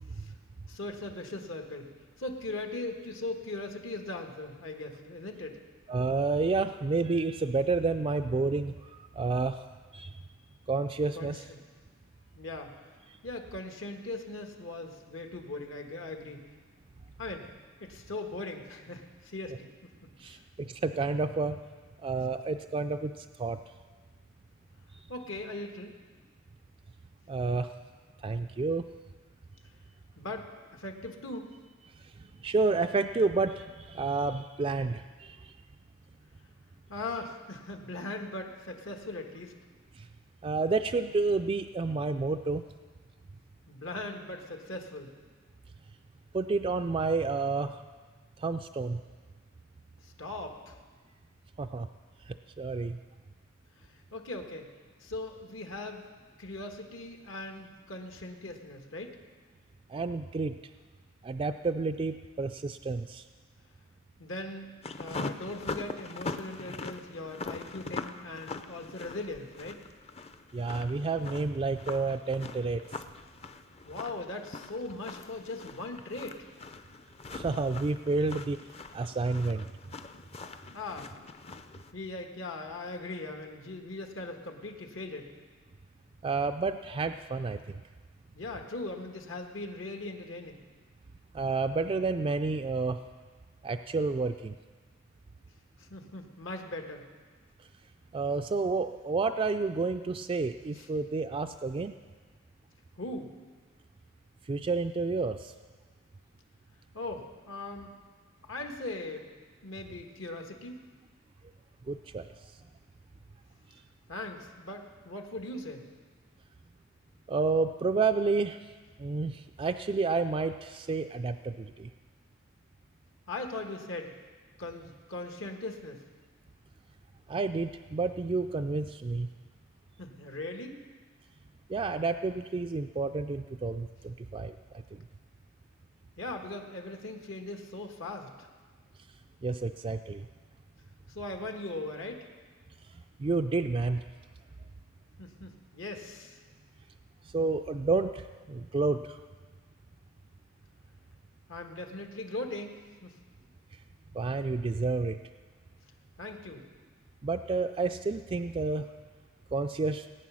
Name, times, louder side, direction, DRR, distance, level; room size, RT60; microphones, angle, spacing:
voice 1, 0.7-1.9 2.2-5.6 11.1-11.6 12.3-12.7 13.2-16.5 17.2-17.5 17.8-19.9 20.2-20.4 25.1-26.0 30.2-31.5 36.9-39.5 43.7-45.1 50.0-50.8 53.8-54.7 55.0-56.1 56.4-59.2 64.2-64.7 65.0-69.8 73.8-76.5 80.7-81.1 81.9-85.3 88.3-90.6 95.8-97.1 100.7-100.9 103.0-103.3 106.9-107.9 108.4-109.3 109.6-110.8 114.1-115.9 123.3-124.1 124.6-126.0 130.0-130.8 136.2-138.5 141.1-142.3 145.2-146.4 151.5-153.2 156.2-156.6, left 2 dB, 75° left, 3 dB, 1.4 m, -39 dB
voice 2, 5.9-9.6 9.9-10.1 10.7-11.4 20.2-21.6 22.0-23.6 24.9-25.1 27.3-27.7 28.2-28.9 31.9-35.5 40.0-40.1 40.4-42.6 46.3-47.8 48.4-49.0 51.6-51.9 52.3-53.0 59.9-60.6 61.2-63.2 70.5-72.8 77.3-78.6 78.9-79.7 86.2-87.6 91.3-93.0 93.6-94.5 98.1-101.9 104.4-105.5 111.9-112.3 117.3-118.6 119.0-121.9 127.3-129.3 131.7-134.5 134.9-135.0 139.4-140.3 143.2-144.0 147.3-149.2 154.1-155.2 157.2-158.9 159.5-160.1, right 3 dB, 25° right, 6 dB, 0.3 m, -30 dB
sound 1, 64.8-81.9, left 3 dB, 30° left, 0.5 m, -42 dB
18.5 x 9.1 x 6.2 m, 1.5 s
head